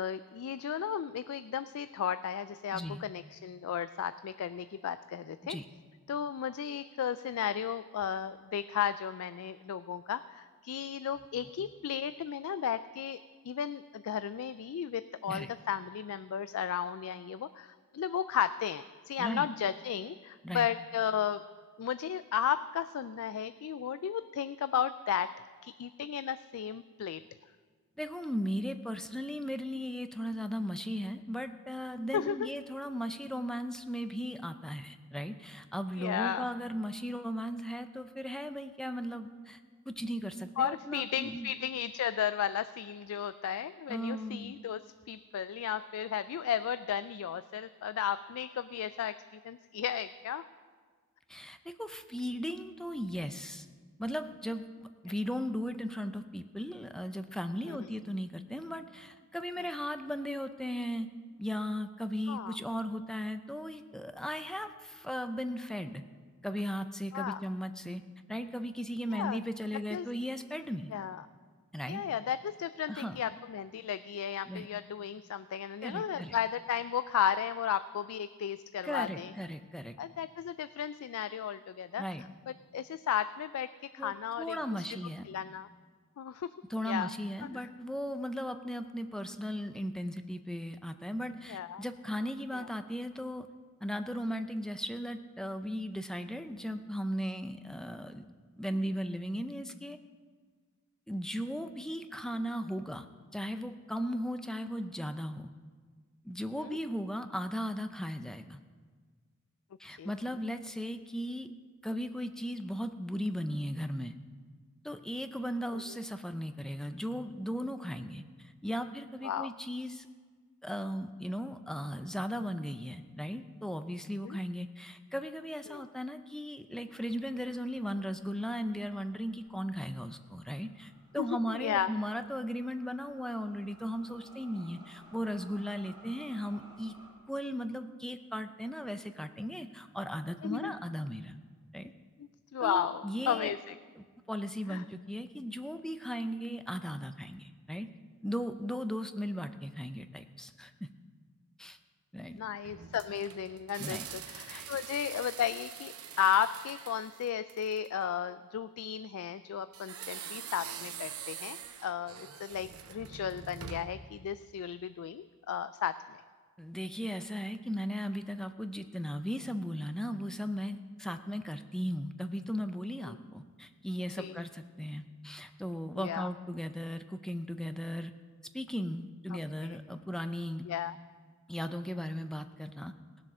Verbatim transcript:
अ, ये जो ना मेरे को एकदम से थॉट आया, जैसे आप वो जी, कनेक्शन और साथ में करने की बात कर रहे थे। जी, तो मुझे एक सिनेरियो देखा जो मैंने लोगों का, कि लोग एक ही प्लेट में ना बैठ के, इवन घर में भी with all the right, family members around या ये वो, मतलब वो खाते हैं। सी I am right, not judging, right, but मुझे आपका सुनना है कि what do you think about that, कि eating in a same plate. देखो मेरे पर्सनली मेरे लिए ये थोड़ा ज़्यादा मशी है बट देन ये थोड़ा मशी रोमांस में भी आता है, राइट? अब लोगों का या, अगर मशी रोमांस है तो फिर है भई क्या मतलब कुछ नहीं कर सकते और अपना फीडिंग फीडिंग ईच अदर वाला सीन जो होता है अ, when you see those people, या फिर have you ever done yourself, और आपने कभी ऐसा एक्सपीरियंस किया है क्या? देखो फीडिंग तो येस मतलब जब we don't do it in front of people जब फैमिली होती है तो नहीं करते हैं बट कभी मेरे हाथ बंधे होते हैं या कभी कुछ हाँ, और होता है तो आई हैव बिन फेड कभी हाथ से कभी हाँ, चम्मच से राइट कभी किसी के या, मेहंदी पे चले दैट गए तो is, he has fed me या, या, राइट या, दैट इज डिफरेंट थिंग, हाँ कि आपको मेहंदी लगी है या फिर right you are doing something and you know correct correct by the time वो खा रहे हैं वो आपको भी एक टेस्ट करवा करेक्ट दें, correct correct that is a different scenario all together. Right but ऐसे साथ में बैठ के वो खाना और थोड़ा एक दूसरे मशी को है खिलाना, थोड़ा या, मशी है बट वो मतलब अपने अपने पर्सनल इंटेंसिटी पे आता है बट या, जब खाने की बात या, आती है तो another romantic gesture that we decided जब हमने when we were living in इसके जो भी खाना होगा चाहे वो कम हो चाहे वो ज़्यादा हो जो भी होगा आधा आधा खाया जाएगा ओके, मतलब लेट्स से कि कभी कोई चीज़ बहुत बुरी बनी है घर में तो एक बंदा उससे सफ़र नहीं करेगा, जो दोनों खाएँगे। या फिर कभी कोई wow, cheese a, you know अ, ज़्यादा बन गई है, राइट? तो ऑब्वियसली वो खाएँगे। कभी-कभी ऐसा होता है ना कि लाइक फ्रिज में there is only one rasgulla and we are wondering कि कौन खाएगा उसको, राइट? तो हमारे या, हमारा तो एग्रीमेंट बना हुआ है ऑलरेडी तो हम सोचते ही नहीं है। वो रसगुल्ला लेते हैं, हम इक्वल मतलब केक काटते हैं ना वैसे काटेंगे और आधा तुम्हारा, आधा मेरा, राइट? तो वाओ, ये अमेजिंग, पॉलिसी बन चुकी है कि जो भी खाएँगे आधा-आधा खाएँगे, राइट? दो दो दोस्त मिल बाँट के खाएँगे types right, nice, amazing, right. Understood. मुझे बताइए कि आपके कौन से ऐसे रूटीन हैं जो आप कंस्टेंटली साथ में करते हैं, इट्स लाइक रिचुअल बन गया है कि this you will be doing साथ में। देखिए ऐसा है कि मैंने अभी तक आपको जितना भी सब बोला ना वो सब मैं साथ में करती हूँ, तभी तो मैं बोली जी, आपको कि ये सब कर जी, सकते हैं। तो या, workout together, cooking together, speaking okay, together अ, पुरानी या, यादों के बारे में बात करना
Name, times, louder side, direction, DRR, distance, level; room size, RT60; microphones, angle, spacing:
voice 1, 0.0-5.6 6.1-13.2 13.4-21.4 21.8-25.3 25.6-27.2 32.1-32.4 36.0-36.4 40.6-44.8 45.1-50.4 57.7-57.8 62.3-62.6 67.1-67.4 69.1-69.4 69.9-70.1 70.9-71.2 71.9-79.3 80.0-82.0 82.7-83.7 83.9-84.6 85.2-85.7 86.2-86.5 86.9-87.1 87.5-87.6 91.5-91.8 92.6-92.7 106.6-106.8 109.9-110.1 115.7-115.8 119.2-119.5 124.2-124.4 125.7-125.8 131.2-131.9 140.4-140.7 142.5-143.7 144.7-144.8 152.4-154.0 154.3-155.9 156.2-166.2 173.1-173.2 174.2-174.4 176.0-176.3 180.7-180.9, left 9 dB, 70° left, 13 dB, 0.3 m, -34 dB
voice 2, 2.7-3.0 5.4-5.7 15.3-15.5 19.2-19.5 20.4-20.7 28.0-39.6 39.9-41.5 43.9-44.5 51.3-53.7 54.0-61.1 61.4-66.0 66.4-68.0 68.3-70.9 71.7-72.0 72.9-73.2 74.5-74.7 75.8-76.4 78.8-80.0 82.0-82.3 84.0-85.3 86.7-93.5 93.8-98.3 98.6-100.0 101.1-103.1 103.3-105.5 106.2-108.6 109.8-111.5 111.8-114.1 114.8-120.1 120.6-136.9 137.3-141.4 141.7-141.9 142.6-143.5 144.0-147.9 148.2-150.9 151.6-151.8 152.1-152.4 153.8-154.1 154.5-154.7 166.6-178.1 178.5-180.6 181.5-182.9, equal, 5° left, 8 dB, 0.4 m, -37 dB
sound 1, 126.9-137.1, right 1 dB, 20° right, 3.3 m, -59 dB
sound 2, 152.6-158.0 159.7-164.1, right 8 dB, 80° right, 0.8 m, -44 dB
18.0 x 7.7 x 6.1 m, 1.5 s
head